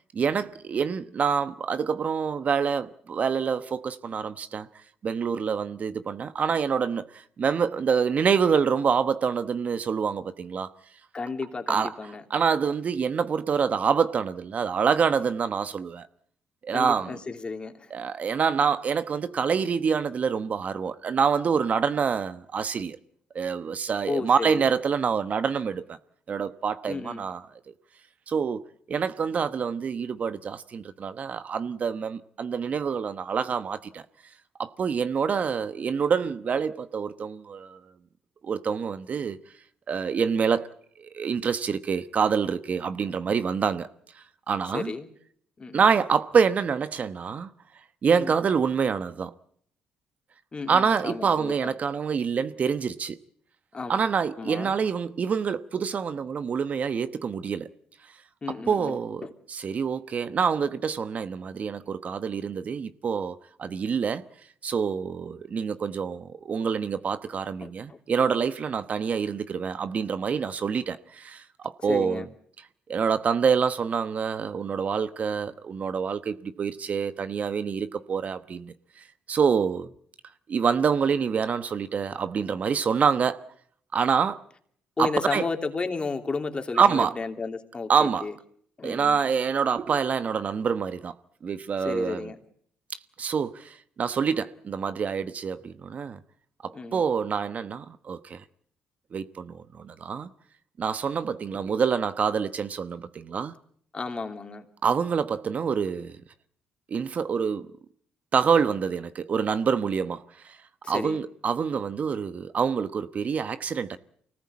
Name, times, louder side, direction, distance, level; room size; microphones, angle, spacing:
voice 1, 0.1-4.7 5.0-10.7 11.7-11.9 12.3-16.1 16.6-17.1 17.9-23.0 23.3-26.0 26.3-27.5 28.3-28.6 28.9-34.0 34.6-37.8 38.4-39.4 39.9-40.7 41.0-43.9 44.1-44.9 45.7-47.5 48.0-49.3 50.7-53.2 53.9-57.7 58.5-64.2 64.6-72.2 72.9-79.9 80.5-83.4 83.9-84.4 85.0-85.4 86.8-87.2 87.9-88.3 88.8-91.1 91.4-92.3 93.2-96.2 96.6-98.4 99.1-100.3 100.8-103.5 104.8-106.2 106.9-107.6 108.3-110.6 110.9-114.0, right 6 dB, 50° right, 1.0 m, -26 dB
voice 2, 11.1-12.2 16.7-17.9 24.1-24.7 26.8-27.2 44.7-45.1 45.6-45.9 48.1-48.3 50.5-51.5 53.7-54.0 54.4-54.8 58.4-59.3 67.6-68.0 71.9-72.3 85.0-88.3 88.8-89.2 91.8-92.4 96.7-97.0 103.9-104.6 110.8-111.2, left 4 dB, 35° left, 3.1 m, -33 dB
25.0 x 19.0 x 8.6 m
supercardioid pair, 60°, 3 cm